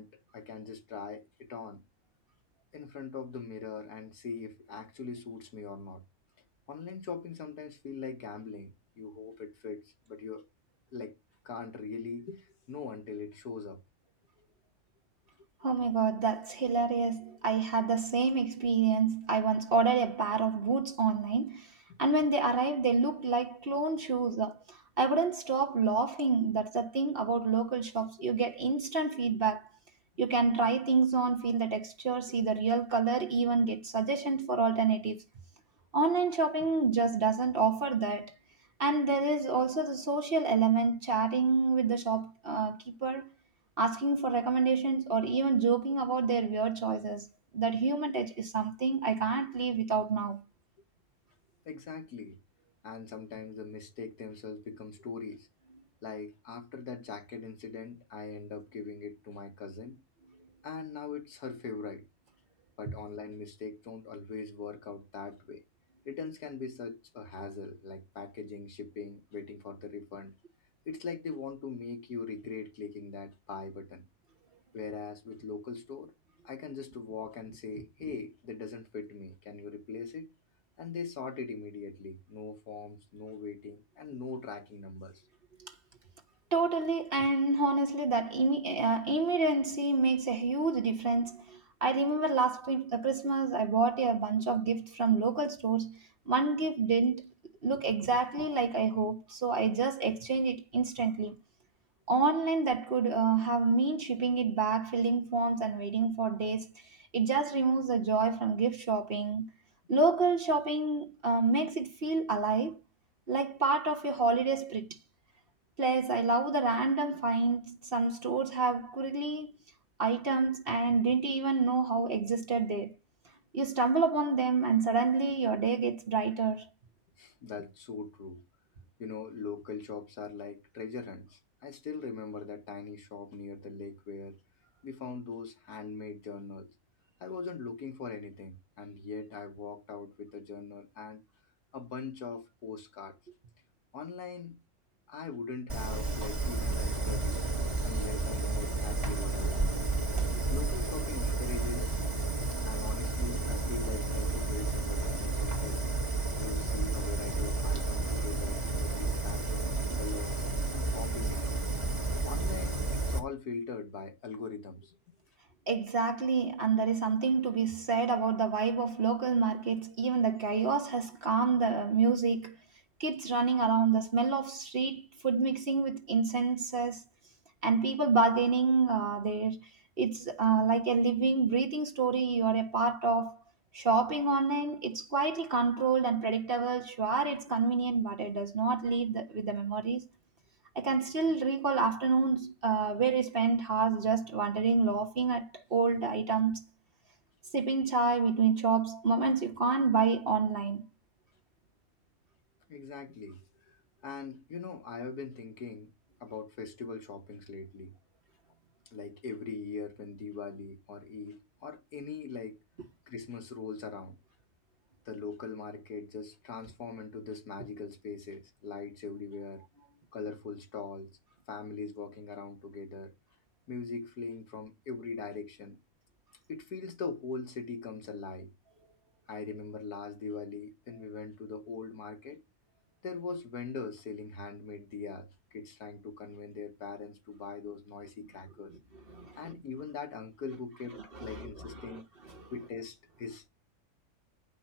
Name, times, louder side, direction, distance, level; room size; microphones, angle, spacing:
voice 1, 0.0-1.8 2.7-6.0 6.7-10.5 10.9-11.2 11.4-13.8 21.9-22.0 28.2-28.3 51.6-52.4 52.8-55.5 56.0-60.0 60.6-62.0 62.8-65.6 66.0-70.3 70.8-74.0 74.7-76.1 76.4-80.3 80.8-85.2 127.2-128.4 129.0-134.4 134.8-136.7 137.2-141.2 141.7-143.2 143.9-144.6 145.1-147.4 147.8-149.9 150.5-151.9 152.6-155.9 156.4-161.5 162.2-165.0 202.7-205.9 206.2-207.9 208.9-212.6 213.1-214.2 215.0-219.6 220.1-221.1 221.5-223.1 223.7-225.8 226.5-228.5 229.3-232.4 233.0-238.7 239.4-242.0 242.5-243.5, left 5 dB, 85° left, 1.8 m, -41 dB
voice 2, 15.6-21.7 22.0-29.7 30.2-35.2 35.9-38.3 38.8-43.3 43.8-47.3 47.5-50.4 85.6-85.7 86.5-96.0 96.3-97.3 97.6-101.4 102.1-106.7 107.1-109.4 109.9-112.8 113.3-114.9 115.8-119.5 120.0-122.9 123.5-126.7 150.2-150.4 165.7-172.5 173.0-177.0 177.6-179.6 180.0-183.4 183.7-190.0 190.7-196.6 197.5-200.8 239.1-239.4 241.2-241.5 242.4-242.5, right 4 dB, 40° right, 1.4 m, -28 dB
Fire, 145.7-163.2, right 3 dB, 20° right, 1.5 m, -31 dB
9.4 x 5.4 x 5.9 m
omnidirectional pair, 1.6 m